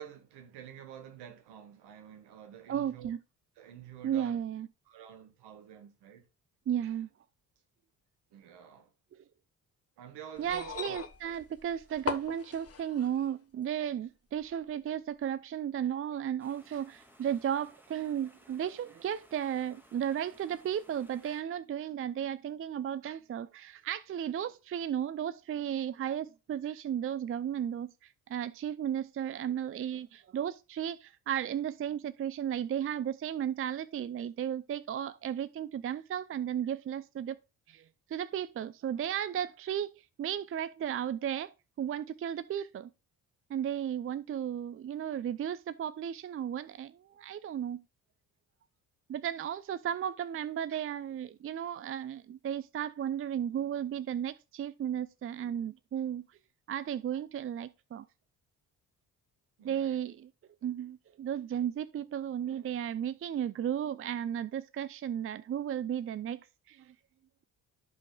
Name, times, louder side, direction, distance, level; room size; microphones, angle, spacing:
voice 1, 0.0-3.2 3.6-4.4 4.9-6.3 8.3-8.9 10.0-11.0 59.6-60.0, right 9 dB, 65° right, 1.7 m, -49 dB
voice 2, 2.7-3.2 4.0-4.7 6.7-7.1 10.4-37.4 37.7-37.8 38.1-41.5 41.8-42.9 43.5-47.8 49.1-56.3 56.7-58.1 59.6-60.3 60.6-66.9, right 9 dB, 30° right, 0.5 m, -34 dB
sound 1, 10.4-13.3 14.4-14.5, left 6 dB, 30° left, 1.4 m, -40 dB
sound 2, 16.4-21.4, equal, 5° right, 2.2 m, -61 dB
14.5 x 5.2 x 2.4 m
figure-of-eight pair, 45°, 44 cm